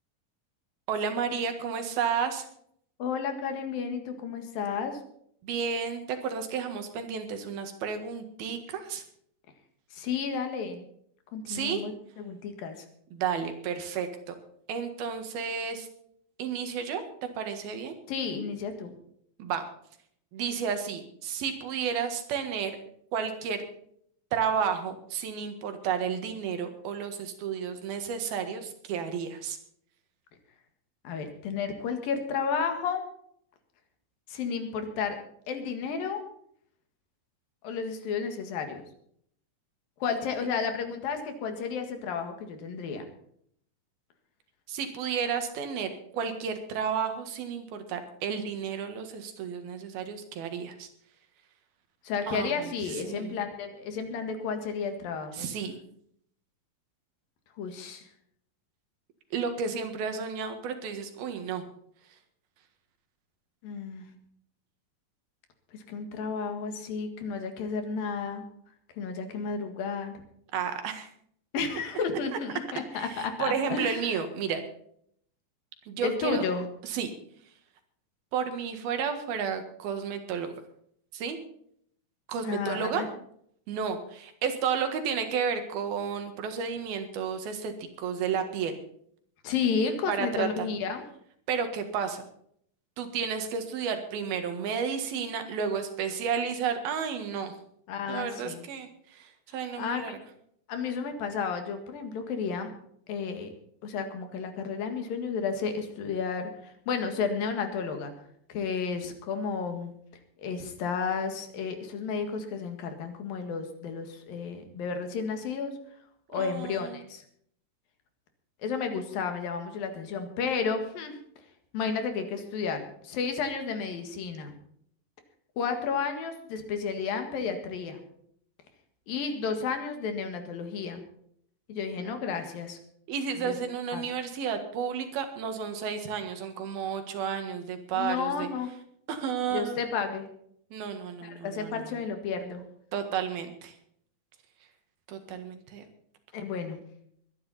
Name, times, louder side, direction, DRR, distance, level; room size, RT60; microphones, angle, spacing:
voice 1, 0.9-2.5 5.4-9.0 11.5-11.8 13.1-14.4 14.7-15.9 16.4-17.0 17.4-18.0 19.4-19.6 20.3-22.8 23.1-23.7 24.3-29.6 44.7-50.9 52.3-52.7 53.0-53.4 55.3-55.8 59.3-61.6 70.5-71.1 72.9-74.6 75.9-76.4 76.8-77.1 78.3-80.5 81.1-81.4 82.3-83.0 83.7-87.7 88.0-88.7 90.1-90.7 91.5-92.2 93.0-97.5 98.1-100.1 116.3-117.0 132.0-132.1 133.1-138.5 139.1-139.8 140.7-141.9 142.9-143.7 145.1-145.8, right 7 dB, 90° right, 7 dB, 3.6 m, -32 dB
voice 2, 3.0-5.0 9.9-10.9 11.3-12.8 18.1-18.9 31.1-33.0 34.3-35.2 35.5-36.2 37.6-38.8 40.0-43.1 52.0-55.5 57.6-58.0 63.6-64.1 65.7-68.4 69.0-70.2 71.5-74.1 76.0-76.7 82.4-83.1 89.4-91.0 97.9-98.7 99.8-100.0 100.7-102.7 103.1-103.5 103.8-108.1 108.5-109.9 110.4-115.8 116.3-117.2 118.6-121.2 121.7-124.5 125.6-128.0 129.1-131.0 131.7-132.8 133.3-133.6 133.9-134.1 137.9-138.7 139.5-140.3 141.2-142.6 146.3-146.8, left 5 dB, 75° left, 6 dB, 3.6 m, -32 dB
22.5 x 10.5 x 4.2 m, 0.66 s
omnidirectional pair, 4.2 m